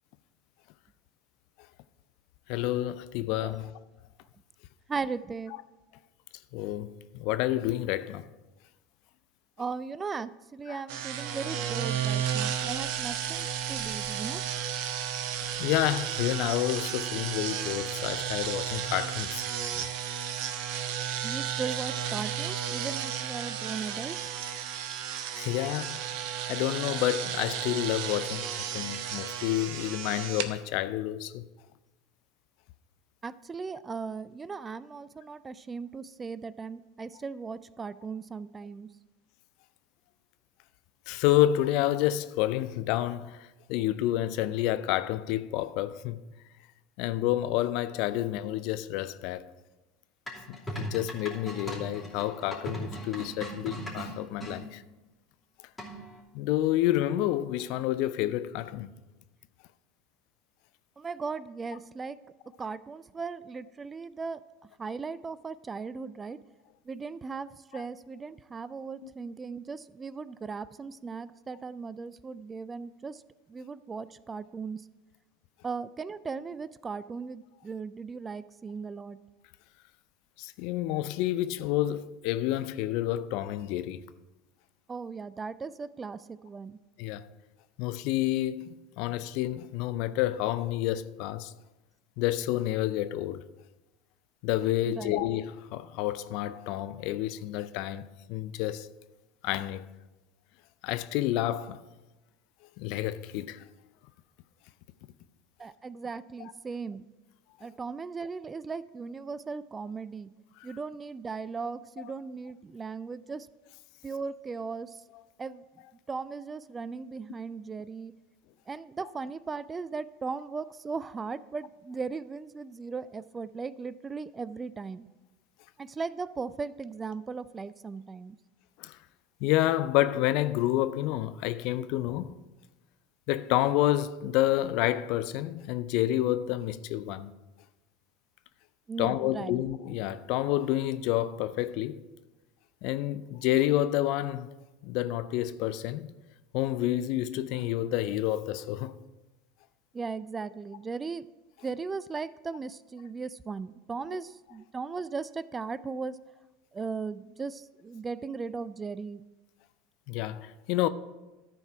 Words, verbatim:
Hello, Atiba. Hi Ritik. So, what are you doing right now? Uh, you know, actually, I'm feeling very bored right now. I have nothing to do. Do you know? Yeah, even I was also feeling very bored, so I started watching cartoons. You still watch cartoons even if you are a grown adult? Yeah, I don't know, but I still love watching cartoons. Mostly, it remind me of my childhood also. Actually, uh, you know, I'm also not ashamed to say that I'm. I still watch cartoons sometimes. So today I was just scrolling down the YouTube and suddenly a cartoon clip popped up, and bro, all my childhood memory just rushed back. It just made me realize how cartoon used to be such a big part of my life. Do you remember which one was your favorite cartoon? Oh my God, yes! Like uh, cartoons were literally the highlight of our childhood, right? We didn't have stress, we didn't have overthinking. Just we would grab some snacks that our mothers would give, and just we would watch cartoons. Uh, can you tell me which cartoon you, uh, did you like seeing a lot? See, mostly which was everyone's favorite was Tom and Jerry. Oh yeah, that is a classic one. Yeah, mostly, honestly, no matter how many years pass, that show never get old. The way Right. Jerry ho- outsmart Tom every single time in just I it. I still laugh like a kid. Uh, Exactly, same. Uh, Tom and Jerry is like universal comedy. You don't need dialogues, you don't need language, just pure chaos. Ev- Tom is just running behind Jerry. And the funny part is that Tom works so hard, but Jerry wins with zero effort, like literally every time. It's like the perfect example of life sometimes. Yeah, but when I grew up, you know, I came to know that Tom was the right person and Jerry was the mischief one. Tom Mm, was right. doing yeah, Tom was doing his job perfectly, and Jerry was the one, the naughtiest person, whom we used to think he was the hero of the show. Yeah, exactly. Jerry Jerry was like the mischievous one. Tom is Tom was just a cat who was uh, just getting rid of Jerry. Yeah, you know,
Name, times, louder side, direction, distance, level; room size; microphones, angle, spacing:
voice 1, 2.5-3.7 6.5-8.3 10.7-10.8 15.6-19.4 19.7-19.8 25.3-26.0 26.5-31.5 41.1-46.2 47.0-49.5 50.5-54.8 56.3-58.9 67.7-67.8 80.4-84.0 87.0-87.3 87.8-91.5 92.2-93.4 94.4-98.9 99.4-99.9 100.8-101.8 102.8-103.6 110.6-110.7 128.8-129.0 129.4-132.3 133.3-137.3 139.0-142.0 142.8-144.5 144.8-146.1 146.5-148.9 160.1-160.9, left 14 dB, 60° left, 0.4 m, -29 dB
voice 2, 4.9-5.5 9.6-14.4 21.2-24.2 33.2-38.9 61.0-62.2 62.6-64.4 64.8-66.4 66.9-73.2 73.5-74.8 75.6-79.2 84.9-86.8 94.9-95.2 105.6-107.0 107.6-110.3 110.6-113.5 114.0-115.0 115.4-115.6 116.1-118.1 118.7-125.1 125.8-128.4 138.9-139.6 149.9-151.3 151.6-156.2 156.7-159.2, right 5 dB, 25° right, 0.3 m, -37 dB
sound 1, 10.9-30.5, right 9 dB, 60° right, 0.7 m, -33 dB
sound 2, 50.3-54.6 55.8-56.2, right 1 dB, 15° left, 2.8 m, -38 dB
13.5 x 4.6 x 4.6 m
hypercardioid pair, 75°, 0 cm